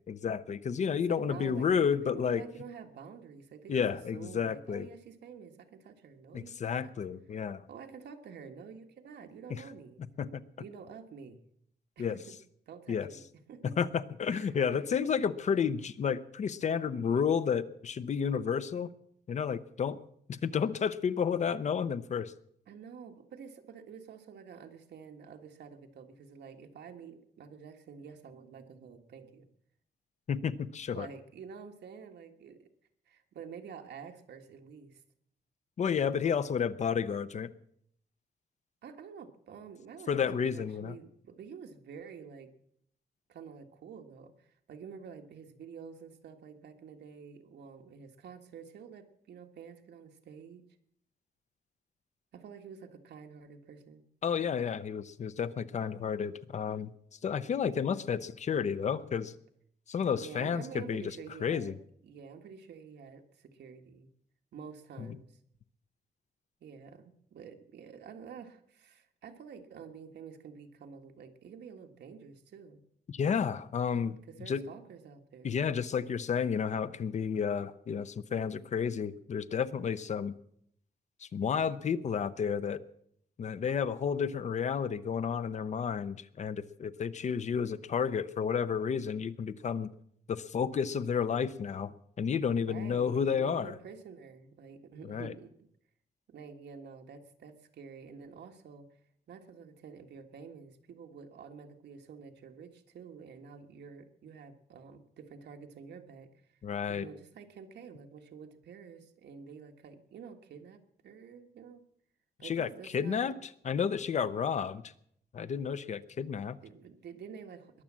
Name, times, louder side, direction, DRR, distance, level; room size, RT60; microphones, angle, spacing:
voice 1, 0.0-2.4 3.7-4.9 6.3-7.6 9.5-9.6 10.2-10.4 12.0-12.2 12.9-13.1 13.6-18.9 19.3-20.0 20.3-22.3 30.3-31.1 35.8-37.5 40.1-41.0 54.2-56.9 57.2-59.3 59.9-61.1 61.4-61.7 65.0-65.2 73.1-74.2 74.5-74.6 75.4-80.3 81.2-82.8 83.4-89.9 90.3-93.8 95.1-95.3 106.6-107.1 112.4-113.4 113.6-114.8 115.3-116.6, left 7 dB, 45° left, 15 dB, 0.6 m, -31 dB
voice 2, 0.9-1.7 2.0-6.9 7.7-10.0 10.6-11.4 12.0-12.4 12.7-13.2 13.5-13.8 14.3-15.0 22.7-29.5 30.9-32.7 33.1-35.0 38.8-42.5 43.3-50.6 52.3-54.0 60.2-61.7 62.0-64.1 64.5-65.4 66.6-72.8 74.3-75.6 92.6-95.5 96.3-98.9 99.3-106.3 106.9-111.8 112.4-113.4 116.6-117.8, right 6 dB, 85° right, 5 dB, 1.6 m, -49 dB
21.5 x 7.2 x 7.4 m, 0.69 s
wide cardioid pair, 170°, 17 cm